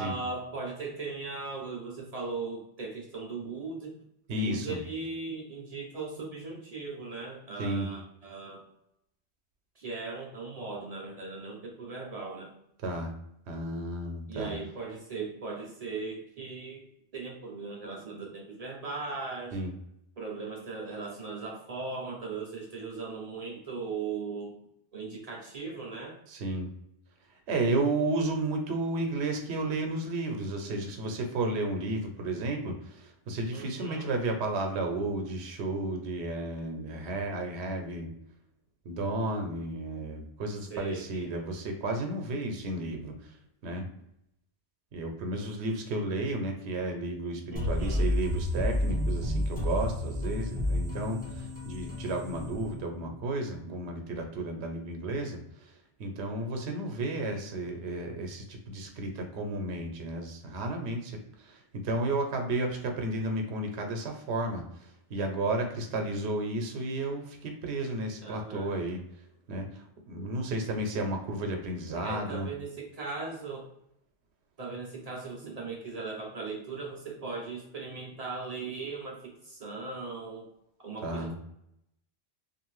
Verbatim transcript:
Sim. Ah, pode ser que tenha, você falou, tem a questão do would. Would Isso. ele indica o subjuntivo, né? Sim. Ah, ah, que é um, é um modo, na verdade, não é um tempo verbal, né? Tá. Ah, E tá. aí pode ser, pode ser que tenha problemas relacionados a tempos verbais, Sim. problemas te- relacionados à forma, talvez você esteja usando muito o, o indicativo, né? Sim. É, eu uso muito o inglês que eu leio nos livros, ou seja, se você for ler um livro, por exemplo, você dificilmente vai Uhum. ver a palavra would, should, eh, ha- I have, done, eh, coisas Sei. parecidas. Você quase não vê isso em livro, né? Eu, pelo menos os livros que eu leio, né, que é livro espiritualista e Uhum. livros técnicos, assim, que eu gosto, às vezes, então, de tirar alguma dúvida, alguma coisa, alguma literatura da língua inglesa, então você não vê esse, eh, esse tipo de escrita comumente, né? Raramente. Você... Então eu acabei, acho que, aprendendo a me comunicar dessa forma. E agora cristalizou isso e eu fiquei preso nesse platô Aham. aí, né? Não sei se também se é uma curva de É, aprendizado. talvez nesse caso. Talvez nesse caso, se você também quiser levar para leitura, você pode experimentar ler uma ficção, alguma Tá, coisa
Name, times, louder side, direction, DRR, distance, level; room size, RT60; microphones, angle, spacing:
voice 1, 0.0-3.9 4.3-8.6 9.8-12.5 14.3-16.8 17.1-19.6 20.2-24.5 24.9-26.2 33.5-34.1 40.7-41.3 47.5-48.1 68.2-68.8 71.9-73.7 74.6-80.5 80.8-81.4, right 4 dB, 55° right, -1 dB, 0.4 m, -38 dB
voice 2, 4.3-4.8 7.6-7.9 12.8-13.1 13.5-14.5 19.5-19.7 26.3-26.7 27.5-38.1 38.9-43.3 43.6-43.8 44.9-55.7 56.0-64.6 65.1-69.0 69.5-72.5 81.0-81.4, right 2 dB, 80° right, 4 dB, 0.8 m, -33 dB
sound 1, 47.6-53.2, left 1 dB, 10° left, 1.1 m, -31 dB
2.5 x 2.5 x 3.0 m, 0.78 s
omnidirectional pair, 1.1 m